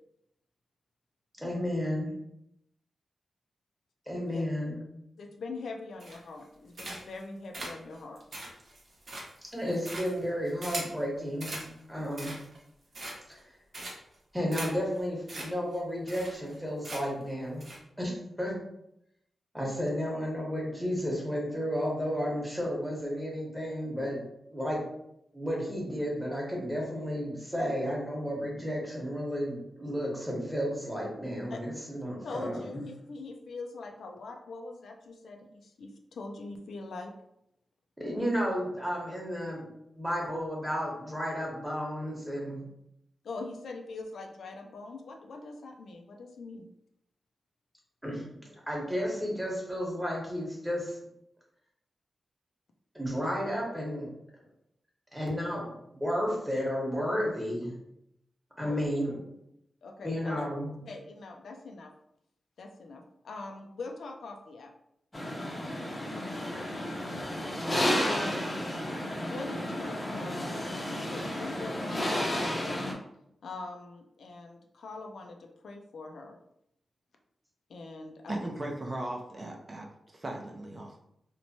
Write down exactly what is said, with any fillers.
Amen. Amen. It's been heavy on your heart. It's been very heavy on your heart. And it's been very heartbreaking. Um, and I definitely know what rejection feels like now. I said, now I know what Jesus went through, although I'm sure it wasn't anything but like what he did, but I can definitely say I know what rejection really looks and feels like now, and it's not told fun. You he, he feels like a what? What was that you said he, he told you he feel like? You know, um, in the Bible about dried up bones and... Oh, he said he feels like dried up bones? What, what does that mean? What does he mean? I guess he just feels like he's just dried up and and not worth it or worthy. I mean, okay, you know. Okay, enough. That's enough. That's enough. Um, we'll talk off the app. Um, and Carla wanted to pray for her. And I, I can pray for her off the app, app silently also.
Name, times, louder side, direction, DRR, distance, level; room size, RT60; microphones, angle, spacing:
voice 1, 1.4-2.1 4.1-4.8 9.5-11.5 11.9-12.3 13.3-13.5 14.3-17.6 18.0-18.5 19.5-24.2 24.5-24.8 25.3-32.7 38.0-39.7 40.0-42.7 48.0-51.0 52.9-54.1 55.1-57.7 58.6-59.2 60.0-60.7, equal, 5° right, -3 dB, 0.9 m, -32 dB
voice 2, 5.2-8.2 31.5-31.6 32.2-37.1 43.2-46.7 58.6-58.9 59.8-60.5 60.9-61.9 62.6-64.7 66.5-66.8 67.2-68.6 69.3-72.8 73.4-76.4 77.7-78.5, left 3 dB, 80° left, 3 dB, 0.3 m, -43 dB
sound 1, 6.0-6.4 6.7-7.2 7.5-11.0 11.4-11.7 12.0-12.6 12.9-13.4 13.7-14.1 14.5-14.7 15.0-15.1 15.3-15.5 15.7-15.8 16.1-16.5 16.8-17.2 17.6-17.8, right 1 dB, 55° right, 0.9 m, -40 dB
sound 2, 65.1-72.9, left 1 dB, 20° left, 0.5 m, -32 dB
voice 3, 78.3-81.0, right 1 dB, 35° right, 0 dB, 0.4 m, -37 dB
2.9 x 2.1 x 2.6 m, 0.79 s
wide cardioid pair, 90°, 0 cm